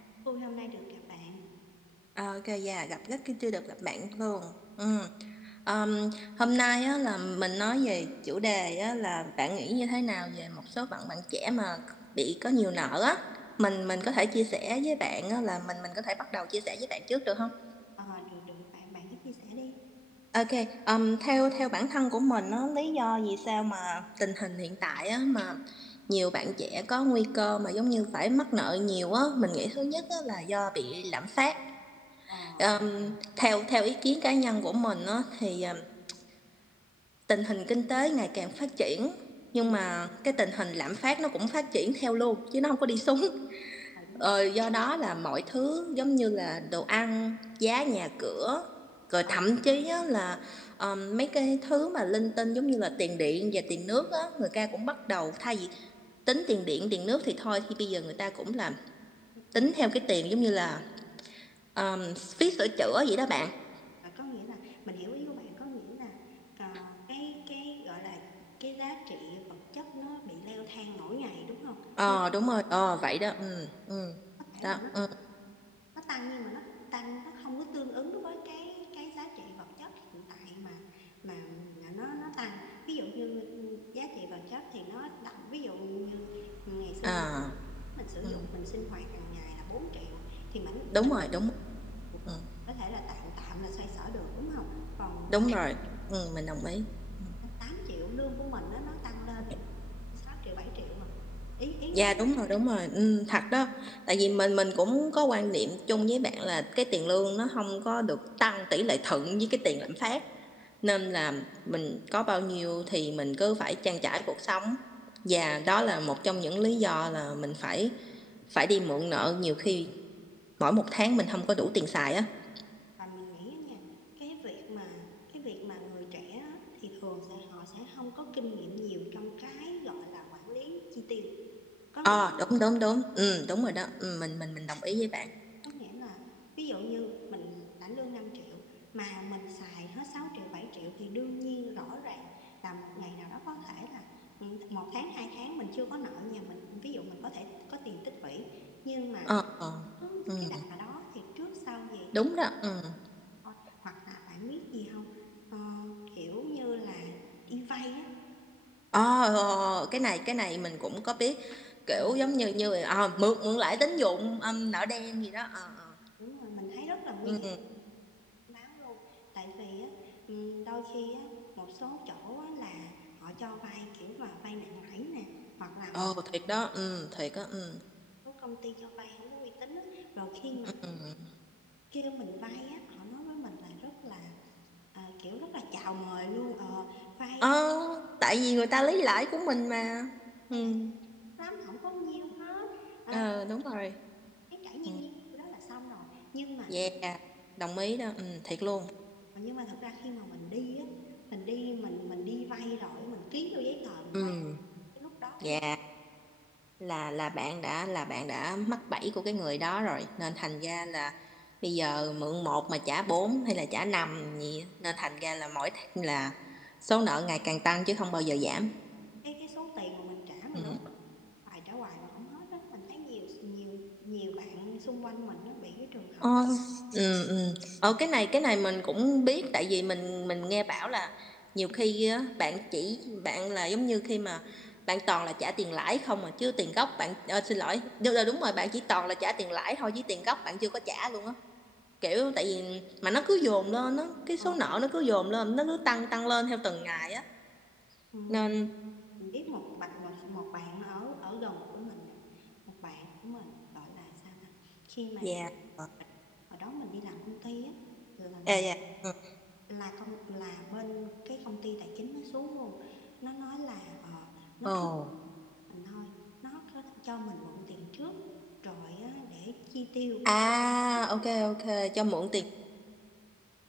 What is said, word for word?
Vui hôm nay được gặp bạn. Ờ, ô yeah, gặp rất chưa được gặp bạn luôn. Ừm, ờm, hôm nay á là mình nói về chủ đề á là bạn nghĩ như thế nào về một số bạn bạn trẻ mà bị có nhiều nợ á? Mình mình có thể chia sẻ với bạn á là mình mình có thể bắt đầu chia sẻ với bạn trước được hông? Ờ, được, được, bạn bạn cứ chia sẻ đi. Ô kê, ừm, theo theo bản thân của mình á, lý do vì sao mà tình hình hiện tại á mà nhiều bạn trẻ có nguy cơ mà giống như phải mắc nợ nhiều á, mình nghĩ thứ nhất á là do bị lạm phát. Ờ, Ờm, ừm. theo theo ý kiến cá nhân của mình á thì, ờm, tình hình kinh tế ngày càng phát triển, nhưng Ừm. mà cái tình hình lạm phát nó cũng phát triển theo luôn, chứ nó hông có đi xuống. Ờ, đúng rồi. Ờ, do đó là mọi thứ giống như là đồ ăn, giá nhà cửa, rồi Ờ. thậm chí á là, ờm, mấy cái thứ mà linh tinh giống như là tiền điện và tiền nước á, người ta cũng bắt đầu thay vì tính tiền điện, tiền nước thì thôi, thì bây giờ người ta cũng làm Ừm, tính ừm. theo cái tiền giống như là, ờm, phí sửa chữa vậy đó bạn. À, có nghĩa là mình hiểu ý của bạn, có nghĩa là, ờ, cái cái, gọi là, cái giá trị vật chất nó bị leo thang mỗi ngày, đúng hông? Nó Ờ, đúng rồi, ờ, vậy đó, ừm, ừm, có thể đó, là nó ừm. nó tăng nhưng mà nó tăng nó không có tương ứng với cái cái giá trị vật chất hiện tại mà mà mà nó nó tăng. Ví dụ như, ưm, giá trị vật chất thì nó đậm ví dụ như ngày xưa À, mình sử ừm. dụng, mình sinh hoạt hàng ngày là bốn triệu thì mình Đúng mình rồi, đúng, ừm. có thể là tạm tạm là xoay sở được, đúng hông? Còn Đúng rồi, ừm, mình đồng ý, ừm. tám triệu lương của mình á nó tăng lên sáu triệu, bảy triệu à, ý ý Yeah, đúng rồi, đúng rồi, ừm, thật đó. Tại vì mình mình cũng có quan niệm chung với bạn là cái tiền lương nó hông có được tăng tỷ lệ thuận với cái tiền lạm phát, nên là mình có bao nhiêu thì mình cứ phải trang trải cuộc sống. Và đó là một trong những lý do là mình phải phải đi mượn nợ, nhiều khi mỗi một tháng mình hông có đủ tiền xài á. Và mình nghĩ á nha, cái việc mà cái việc mà người trẻ á thì thường sẽ họ sẽ hông có kinh nghiệm nhiều trong cái, gọi là, quản lý chi tiêu. Có nghĩa Ờ, đúng, đúng, đúng, ừm, đúng rồi đó, ừm, mình mình mình đồng ý với bạn. Có nghĩa là ví dụ như mình lãnh lương năm triệu mà mình xài hết sáu triệu, bảy triệu thì đương nhiên rõ ràng là một ngày nào đó có thể là, ừm, một tháng, hai tháng mình chưa có nợ nha, mình ví dụ mình có thể có tiền tích lũy, nhưng mà Ờ, ờ, cứ cái ừm. đà đó thì trước sau gì thì Đúng đó, ừm. thôi. Hoặc là bạn biết gì hông? Ờ, kiểu như là, đi vay á. Ờ, ờ, ờ, cái này cái này mình cũng có biết, kiểu, Ừm. giống như như, ờ, mượn mượn lãi tín dụng, ừm, nợ đen gì đó, ờ, ờ. Đúng rồi, mình thấy rất là nguy hiểm. Ừm. Báo luôn, tại vì á, ừm, đôi khi á, một số chỗ á là họ cho vay, kiểu mà, vay nặng lãi nè, hoặc là một Ờ, thiệt đó, ừm, thiệt á, ừm. số công ty cho vay hổng có uy tín á, rồi khi mà Ừm. kêu mình vay á, họ nói với mình là rất là, à, kiểu, rất là chào mời luôn, ờ, vay Ờ, tại vì người ta lấy lãi của mình mà, ừm. lắm, hổng có nhiêu hết, ờ Ờ, đúng rồi. thấy trả nhiêu Ừm. nhiêu nhiêu đó là xong rồi. Nhưng mà Yeah, đồng ý đó, ừm, thiệt luôn. Ờ, nhưng mà thật ra khi mà mình đi á, mình đi mình mình đi vay rồi á, mình ký vô giấy tờ mình vay, Ừm, cái lúc đó cái yeah. Là là bạn đã là bạn đã mắc bẫy của cái người đó rồi, nên thành ra là bây giờ mượn một mà trả bốn hay là trả năm gì á, nên thành ra là mỗi th là số nợ ngày càng tăng chứ không bao giờ giảm. cái cái số tiền mà mình trả mình đóng Ừm. hoài trả hoài mà hổng hết á, mình thấy nhiều s nhiều nhiều bạn xung quanh mình á bị cái trường hợp Ờ, ừm, ừm, ờ, cái này cái này mình cũng biết, tại vì mình mình nghe bảo là nhiều khi á, bạn chỉ bạn là giống như khi mà bạn toàn là trả tiền lãi không à, chứ tiền gốc bạn ơ, xin lỗi, đ ờ, đúng rồi, bạn chỉ toàn là trả tiền lãi thôi chứ tiền gốc bạn chưa có trả luôn á. Kiểu, tại vì mà nó cứ dồn lên á, cái số Ờ. nợ nó cứ dồn lên, nó cứ tăng tăng lên theo từng ngày á. Ừm, Nên mình biết một bạn một một bạn ở ở gần của mình nè, một bạn của mình, gọi là, sao ta, khi mà Yeah, ờ. hồi đó mình đi làm công ty á, là Yeah, yeah, ừm. là công là bên cái công ty tài chính nó xuống luôn, nó nói là, ờ, nó cứ Ồ. mình thôi, nó có cho mình mượn tiền trước rồi á để chi tiêu. À, ô kê, ô kê, cho mượn tiền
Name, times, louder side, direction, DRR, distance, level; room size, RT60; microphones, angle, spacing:
voice 1, 0.2-1.4 18.0-19.8 32.3-32.7 39.6-39.8 44.0-44.4 49.3-49.4 59.3-59.7 64.0-66.2 66.6-68.2 68.6-71.8 72.1-72.2 74.5-74.9 76.0-76.6 76.9-87.3 88.0-91.1 92.7-94.7 95.0-95.5 97.6-99.6 100.1-101.1 101.6-102.1 123.0-123.8 124.2-125.1 125.3-131.3 131.9-132.3 135.6-136.2 136.6-138.6 138.9-144.0 144.4-149.3 150.0-152.2 153.4-155.1 155.5-157.2 157.5-158.1 161.9-162.2 166.2-167.5 168.5-171.3 171.6-172.9 173.2-175.3 175.6-176.2 178.2-180.7 181.9-184.3 184.9-187.6 190.5-190.7 191.4-193.3 194.5-196.9 199.3-200.9 201.3-204.3 205.0-205.6 219.2-220.8 221.5-226.3 244.4-244.6 248.1-248.6 249.2-255.4 256.5-257.8 258.2-258.7 259.7-264.9 265.7-266.1 266.4-268.2 268.6-270.2, left 2 dB, 70° left, 4 dB, 2.2 m, -41 dB
voice 2, 2.2-5.1 5.4-11.8 12.2-13.2 13.6-17.5 20.3-31.6 32.3-35.8 37.3-39.2 39.5-48.7 49.1-55.9 56.3-58.8 59.5-60.8 61.2-61.5 61.8-63.5 72.0-74.2 74.6-75.1 87.0-87.5 88.2-88.5 90.9-91.5 92.3-92.5 95.3-95.8 96.1-96.9 97.2-97.4 101.9-110.2 110.8-114.8 115.2-118.1 118.5-119.9 120.6-122.3 132.0-135.3 149.3-149.9 150.3-150.5 152.1-153.0 158.9-165.9 167.2-167.6 175.9-177.8 180.8-181.3 187.4-190.2 190.5-190.9 193.1-193.9 194.9-195.0 196.7-197.2 197.6-198.9 204.1-204.6 205.4-205.8 206.8-211.1 211.6-216.3 216.6-218.7 220.5-220.8 226.2-241.3 242.0-247.2 248.3-248.7 255.2-255.5 255.8-255.9 258.5-258.7 259.0-259.1 264.6-265.0 270.3-272.4, equal, ahead, 11 dB, 0.6 m, -30 dB
sound 1, 86.0-102.1, equal, 80° right, 2.6 m, -43 dB
29.5 x 21.5 x 5.9 m, 2.2 s
head